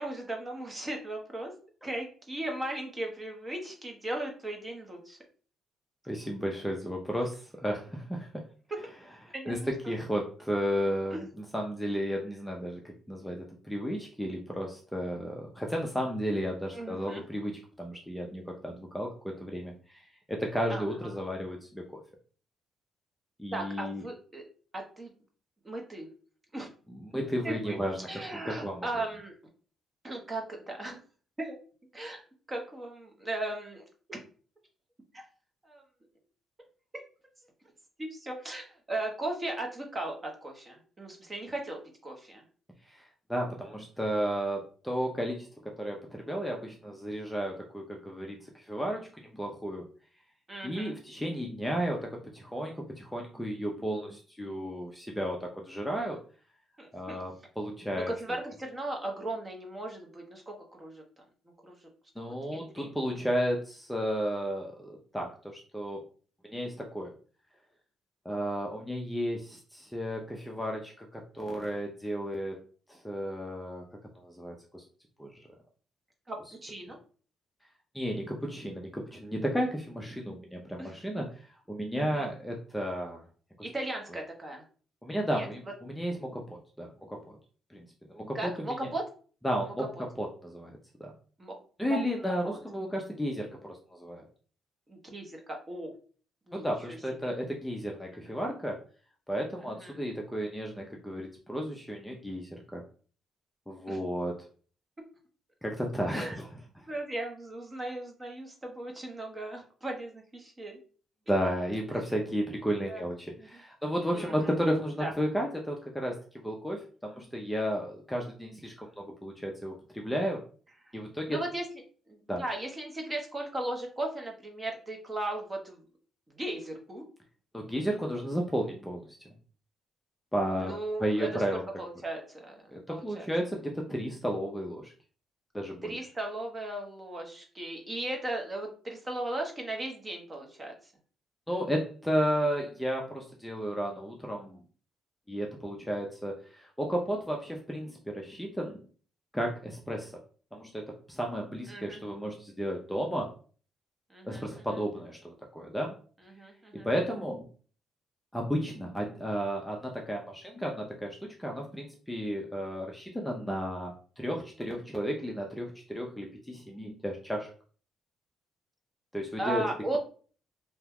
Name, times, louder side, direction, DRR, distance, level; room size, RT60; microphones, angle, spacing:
voice 1, 0.0-1.5 1.8-5.2 9.3-9.7 11.1-11.3 16.7-17.2 20.7-20.9 23.5-24.4 24.7-25.1 25.6-26.1 26.5-26.7 27.1-29.3 30.0-31.0 31.4-31.6 31.9-32.2 32.5-34.2 35.1-35.2 35.6-35.8 38.0-42.4 50.5-51.0 56.8-57.2 57.9-61.2 61.6-61.8 62.5-62.9 76.3-77.0 80.8-81.0 82.0-82.3 83.6-84.6 85.3-85.5 88.3-89.0 91.4-91.5 91.8-92.0 92.4-92.6 94.9-95.9 96.5-97.0 97.2-97.3 98.1-98.4 99.6-100.0 103.9-104.0 106.1-106.4 106.9-110.8 112.8-113.0 113.4-113.5 114.1-114.5 115.0-115.1 121.3-121.6 122.1-125.8 126.3-127.0 130.6-133.3 135.8-140.7 151.7-152.0 154.1-154.7 156.3-156.9 169.4-170.0, right 1 dB, 25° right, 1 dB, 0.9 m, -37 dB
voice 2, 6.0-8.3 9.2-9.6 9.9-12.8 13.1-17.5 17.8-21.8 23.4-24.0 26.9-28.0 28.3-28.9 42.9-43.0 43.3-49.9 50.6-56.2 56.9-58.1 62.2-66.0 66.4-67.1 68.2-72.6 72.9-73.8 74.2-74.8 75.2-75.5 77.9-83.2 85.0-87.4 87.7-88.9 89.4-89.8 90.2-90.7 91.0-91.1 91.8-94.2 96.5-98.8 99.3-102.8 103.7-104.4 105.6-106.9 111.3-120.4 120.9-121.4 122.3-122.4 127.5-129.2 130.3-130.7 131.0-131.6 132.7-134.9 135.5-136.0 141.5-144.6 145.3-148.9 149.3-150.1 150.5-153.3 154.2-156.0 156.7-157.4 158.3-167.5 169.1-169.7, equal, 5° left, 0 dB, 0.5 m, -33 dB
2.8 x 2.2 x 3.5 m, 0.42 s
cardioid pair, 90°, 0 cm